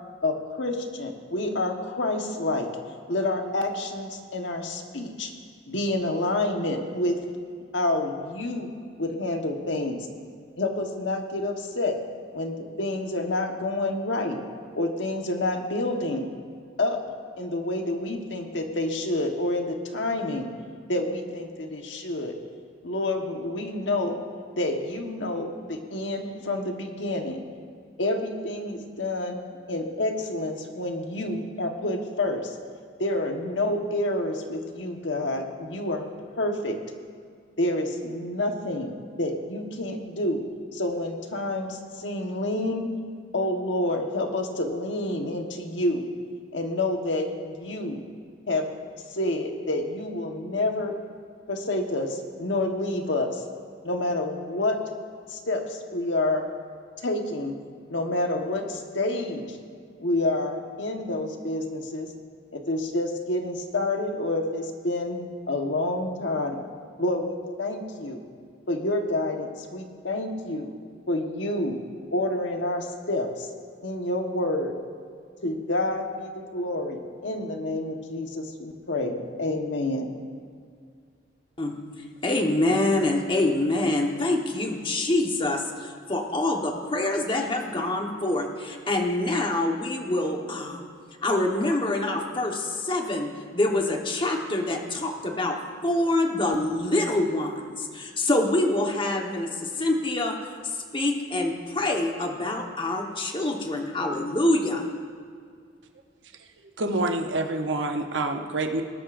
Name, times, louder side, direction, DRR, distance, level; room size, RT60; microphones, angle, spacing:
voice 1, 0.2-2.7 3.1-5.3 5.7-7.2 7.7-8.7 9.0-10.1 10.6-11.9 12.3-14.4 14.7-16.3 16.8-17.0 17.4-20.5 20.9-22.3 22.8-24.2 24.5-27.4 28.0-29.4 29.7-32.5 33.0-36.0 36.4-36.8 37.6-40.4 40.7-42.9 43.3-46.0 46.5-48.0 48.5-48.7 49.1-51.0 51.5-53.4 53.8-54.8 55.3-56.5 57.0-57.6 57.9-59.6 60.0-62.1 62.5-66.6 67.0-68.2 68.7-70.7 71.1-71.8 72.1-73.5 73.8-74.7 75.4-80.1, left 2 dB, 85° left, 3 dB, 1.3 m, -28 dB
voice 2, 82.2-90.8 91.2-100.4 100.9-104.8, left 2 dB, 30° left, 2 dB, 1.2 m, -26 dB
voice 3, 106.8-108.8, right 2 dB, 90° right, 4 dB, 0.9 m, -27 dB
19.5 x 12.5 x 2.6 m, 2.1 s
head